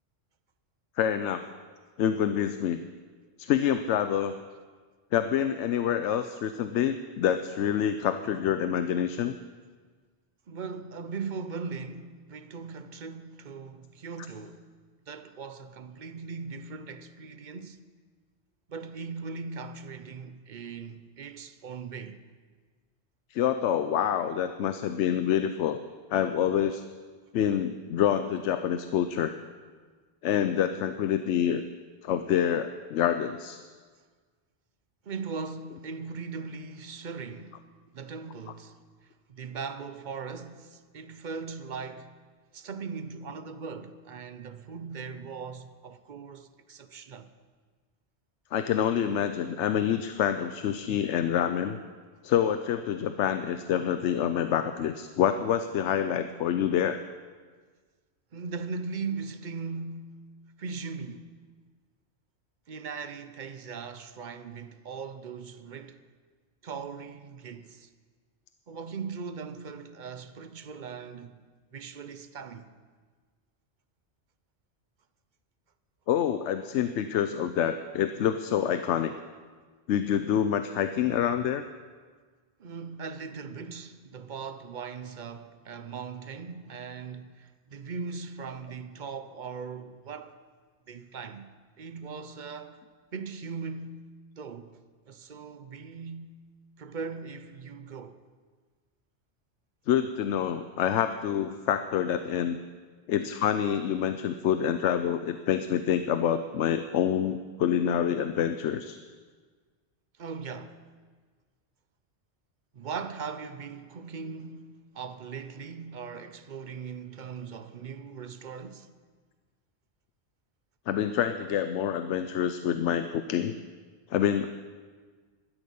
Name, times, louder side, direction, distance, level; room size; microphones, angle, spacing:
voice 1, 1.0-1.4 2.0-2.8 3.4-4.3 5.1-9.4 23.3-25.8 26.1-26.8 27.3-29.3 30.2-31.6 32.0-33.6 48.5-51.8 52.2-57.0 76.1-79.2 79.9-81.7 99.9-102.6 103.1-109.0 120.9-123.5 124.1-124.5, left 9 dB, 85° left, 0.9 m, -27 dB
voice 2, 10.5-14.7 15.1-17.8 18.7-22.2 35.0-37.6 37.9-38.8 39.3-42.1 42.5-47.3 58.3-60.2 60.6-61.3 62.7-66.0 66.6-67.9 68.7-71.4 71.7-72.7 82.6-90.4 90.9-91.5 91.8-92.8 93.1-94.1 94.4-94.8 95.1-96.3 96.8-98.2 110.2-110.8 112.7-118.9, right 5 dB, 50° right, 0.8 m, -39 dB
16.0 x 13.0 x 5.4 m
omnidirectional pair, 1.2 m